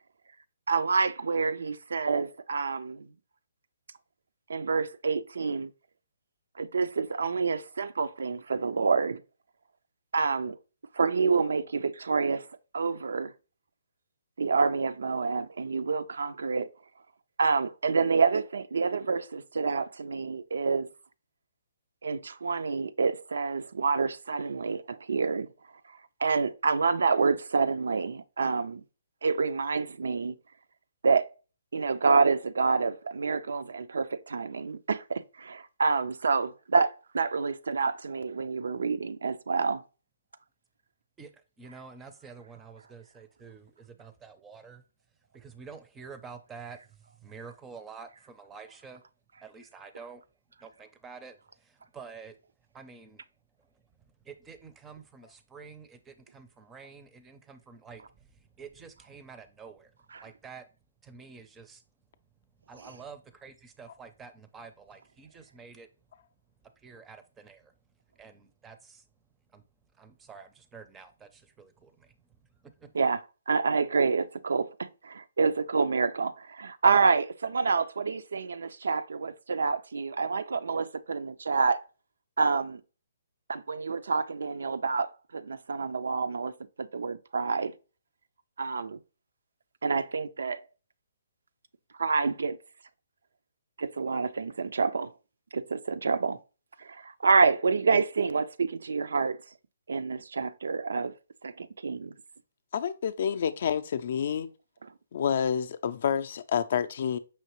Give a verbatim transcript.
I like where he says um, in verse eighteen, but this is only a simple thing for the Lord, um, for he will make you victorious over the army of Moab, and you will conquer it. Um, and then the other thing, the other verse that stood out to me is in twenty, it says water suddenly appeared. And I love that word suddenly. Um, it reminds me that, you know, God is a God of miracles and perfect timing. um, so that, that really stood out to me when you were reading as well. Yeah, you know, and that's the other one I was going to say too, is about that water, because we don't hear about that miracle a lot from Elisha. At least I don't, don't think about it. But I mean, it didn't come from a spring. It didn't come from rain. It didn't come from like, it just came out of nowhere. Like that to me is just, I, I love the crazy stuff like that in the Bible. Like he just made it appear out of thin air. And that's, I'm, I'm sorry, I'm just nerding out. That's just really cool to me. Yeah, I, I agree. It's a cool, it was a cool miracle. All right. Someone else, what are you seeing in this chapter? What stood out to you? I like what Melissa put in the chat. Um, when you were talking, Daniel, about putting the sun on the wall, Melissa put the word pride. Um, and I think that pride gets, gets a lot of things in trouble, gets us in trouble. All right. What are you guys seeing? What's speaking to your heart in this chapter of Second Kings? I think the thing that came to me was verse uh, thirteen.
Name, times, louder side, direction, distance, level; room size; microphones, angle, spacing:
voice 1, 0.7-3.1 4.5-5.7 6.6-9.2 10.1-10.6 10.9-12.5 12.7-13.3 14.4-16.7 17.4-20.9 22.0-25.5 26.2-28.8 29.2-30.3 31.0-31.3 31.7-39.8 60.1-60.3 62.8-62.9 72.9-81.8 82.4-82.8 83.5-86.5 86.8-87.7 88.6-89.0 89.8-90.6 92.0-92.6 93.8-95.1 95.5-96.4 96.8-99.4 99.9-101.1 101.4-102.1, right 4 dB, 80° right, 0.3 m, -27 dB
voice 2, 41.6-44.8 45.3-46.8 47.2-49.0 49.4-50.2 50.6-51.3 51.7-52.4 52.7-53.2 54.3-58.0 58.6-59.9 60.2-60.6 61.0-61.8 62.7-65.9 66.8-67.7 68.2-69.0 69.5-69.6 70.0-72.1 72.6-72.9, right 5 dB, 10° right, 0.4 m, -48 dB
voice 3, 102.7-104.5 105.1-107.2, left 8 dB, 55° left, 0.3 m, -28 dB
5.6 x 2.9 x 3.0 m
hypercardioid pair, 160°, 0 cm